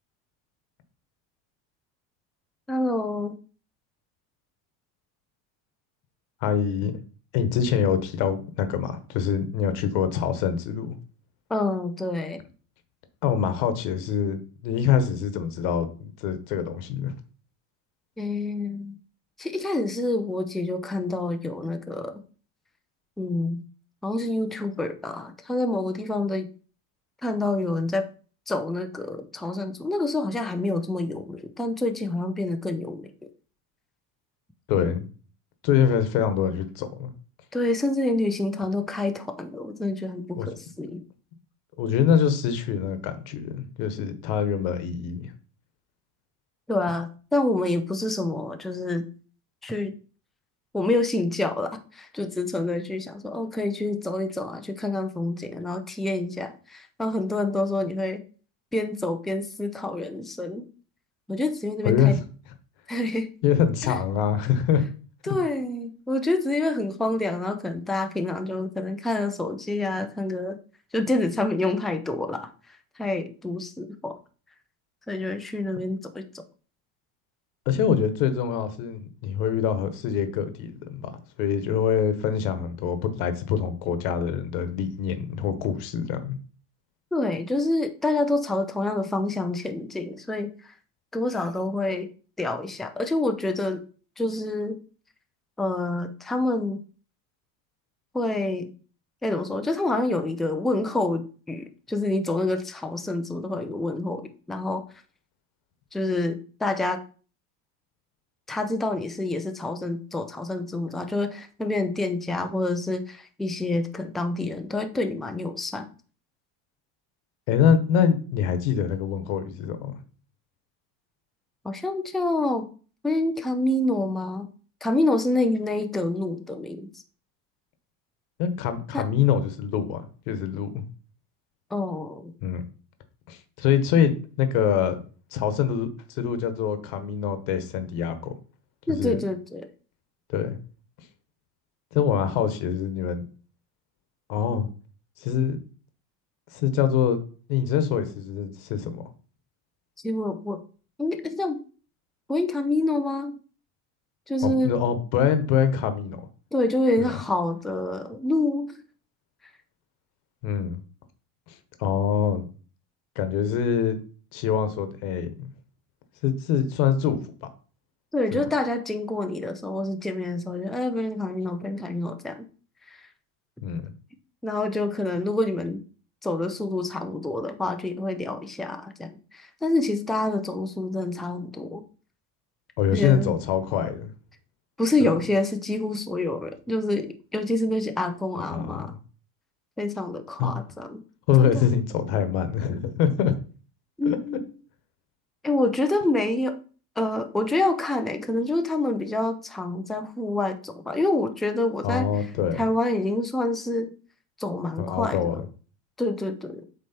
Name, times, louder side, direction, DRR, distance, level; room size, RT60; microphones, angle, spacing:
voice 1, 2.7-3.4 11.5-12.4 18.2-19.0 19.4-22.1 23.2-23.6 24.0-26.5 27.2-28.1 28.5-33.1 37.5-41.0 46.7-49.1 49.6-49.9 50.7-58.2 58.7-60.6 61.3-62.2 62.9-63.3 63.8-63.9 65.3-70.6 70.9-72.5 73.0-74.2 75.1-76.2 87.1-90.5 91.1-92.1 92.4-93.8 94.2-94.8 95.6-96.8 98.1-98.7 99.2-104.8 105.9-107.0 108.5-115.9 121.6-122.6 123.0-124.5 124.8-126.9 128.9-129.1 131.7-132.3 138.9-139.7 150.0-150.6 151.0-151.6 152.3-153.3 154.3-154.7 156.5-158.8 168.1-172.4 172.9-173.1 174.4-175.8 176.2-181.8 182.9-183.4 184.8-188.9 189.8-191.0 191.4-191.7 194.0-194.4 195.4-196.6 197.0-202.1 202.5-203.9 204.4-205.5 206.0-206.6, left 2 dB, ahead, 6 dB, 0.3 m, -27 dB
voice 2, 6.4-6.9 7.3-10.9 13.2-17.1 34.7-35.1 35.6-37.1 40.4-40.5 41.8-45.3 61.8-62.2 63.4-64.8 77.7-81.1 81.4-86.4 117.5-120.0 128.4-130.8 132.4-132.6 133.3-135.0 135.3-138.3 138.9-139.2 140.3-140.6 141.9-143.2 144.3-144.7 145.2-145.6 146.5-147.2 147.5-149.0 154.4-156.2 157.0-157.1 160.4-160.8 161.5-161.6 161.8-162.5 163.2-164.0 164.3-165.5 166.2-167.5 168.3-168.4 173.6-173.8 182.8-184.1 185.0-185.1 188.5-188.9 190.4-190.5 191.3-193.3 194.0-194.2 201.8-202.6 204.8-205.3, left 8 dB, 65° left, 10 dB, 1.2 m, -24 dB
7.9 x 3.0 x 4.4 m, 0.38 s
supercardioid pair, 135°, 41 cm